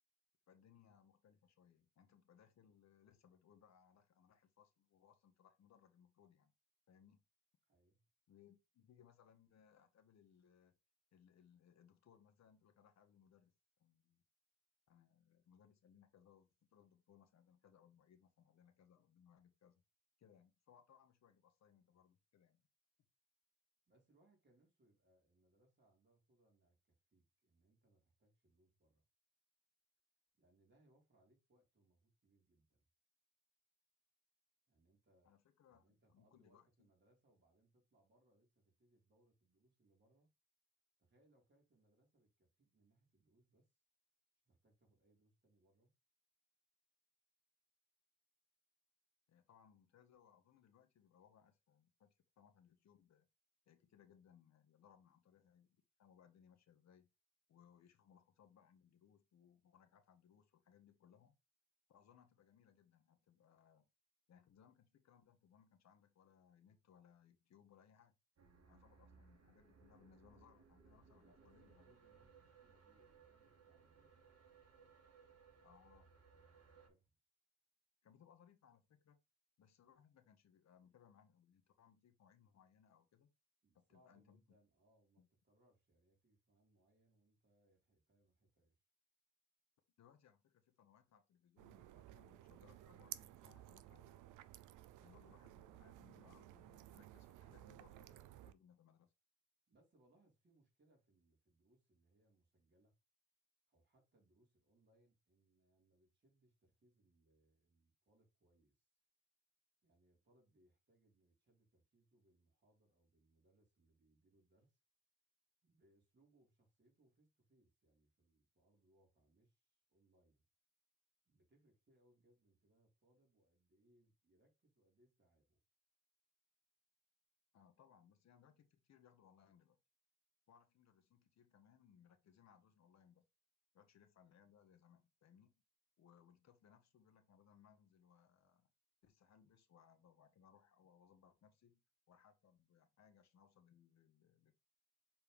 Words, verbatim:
فالدنيا مختلفة شوية يعني. انت بتبقى داخل آه، لسه بتقول بقى داخل انا داخل فصل، وهو اصلا انت رايح مدرج المفروض يعني، فاهمني؟ ايوه. بتيجي مثلا آه، هتقابل ال ال- ال- الدكتور مثلا، تقول لك انا رايح اقابل المدرس. آه، انا المدرس قال لنا كذا، والدكتور الدكتور مثلا قال لنا كذا، او المعيد مثلا قال لنا كذا، او ادينا واجب كذا كده يعني. بس هو طبعا مش واجب، اساينمنت برضه كده يعني. بس الواحد كان نفسه يبقى المدرسة عندها القدرة إنها تكفيك إن أنت ما تحتاجش دروس بره، لأن ده هيوفر عليك وقت ومجهود كبير جدا. يعني أنت على إن فكرة أنت ممكن تقضي وقت في دلوقتي. المدرسة وبعدين تطلع بره لسه تبتدي في دورة الدروس اللي بره. تخيل لو كانت المدرسة بتكفيك من ناحية الدروس بس، مش محتاج تاخد أي دروس تاني بره. آه، طبعا ممتازة، وأظن دلوقتي بيبقى الوضع أسهل. دلوقتي في قنوات على اليوتيوب آه، كتيرة جدا، آه، يقدروا من عن طريقها يفهموا بقى الدنيا ماشية إزاي، ويشوفوا ملخصات بقى عن الدروس ومراجعات على الدروس والحاجات دي كلها. فأظن هتبقى جميلة جدا، هتبقى يعني. كان زمان ما كانش فيه الكلام ده، زمان ما كانش عندك ولا نت ولا يوتيوب ولا أي حاجة. يعني يعتبر أصلا الحاجات دي كلها بالنسبة لنا ظهرت عندنا مثلا واحنا في كلية مثلا. فاكر قناة ام سي تي اللي كانت بتطلع بالليل؟ آه، فاكرها. كانت بتبقى ظريفة على فكرة، بس الواحد ما كانش بيبقى متابع معاها قوي. انت طبعا بتيجي في مواعيد معينة او كده، فبتبقى صعب انت ممكن. جدا، اه، وما بتتكررش، يعني هي بتيجي في ميعاد معين وانت يا تلحقتها يا ما لحقتهاش. دلوقتي على فكرة في قنوات على التلفزيون بتبقى شغالة طول الوقت، عشان برضه الواحد يبقى فاهم ويبقى مركز في الحاجات دي برضه بالنسبة للمدرسة. بس بلاحظ في مشكلة في ال- في الدروس اللي هي مسجلة او حتى الدروس الاونلاين، ان ما بتشدش تركيز ال- الطالب كويس. يعني الطالب بيحتاج انه يتشد تركيزه بالمحاضر او بالمدرس اللي بيديله الدرس باسلوبه وبشخصيته فيس تو فيس، يعني في ال- في ارض الواقع مش اونلاين. بتفرق كتير قوي في جذب انتباه الطالب وقد ايه يركز وقد ايه تساعده. اه طبعا، بس يعني دلوقتي في كتير بياخدوا اونلاين دلوقتي، واعرف في مدرسين كتير كمان مركزين على دروس الاونلاين بس، ما بيقعدش يلف على العيال بقى زي زمان، فاهمني؟ و- والطفل نفسه بيقول لك انا بدل ما انزل و لسه هلبس وب- وبعد كده اروح أو- واظبط نفسي وارحب حاجه عشان اوصل لل- لل-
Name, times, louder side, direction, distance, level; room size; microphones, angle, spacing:
voice 1, 0.5-6.5 6.9-7.2 8.3-10.8 11.1-13.5 13.8-14.2 14.9-19.8 20.2-22.6 35.2-36.9 49.3-53.3 53.7-57.1 57.5-61.3 61.9-63.8 64.3-68.2 68.6-71.9 75.6-76.1 78.0-79.2 79.6-83.3 83.7-84.4 85.2-85.3 90.0-94.2 95.0-99.1 127.5-129.8 130.5-133.3 133.7-135.5 136.0-138.7 139.0-144.5, left 8 dB, 65° left, 1.4 m, -68 dB
voice 2, 7.7-8.0 23.9-29.0 30.4-32.8 34.7-35.4 35.7-40.3 41.0-43.8 44.4-45.9 71.2-74.2 76.3-77.2 83.6-88.8 99.7-102.9 103.7-108.9 109.8-114.8 115.6-120.4 121.3-125.6, right 1 dB, 35° right, 4.5 m, -76 dB
sound 1, 68.4-76.9, right 5 dB, 55° right, 3.2 m, -66 dB
sound 2, 91.6-98.5, right 14 dB, 90° right, 0.6 m, -56 dB
7.3 x 4.4 x 3.3 m
cardioid pair, 90°, 30 cm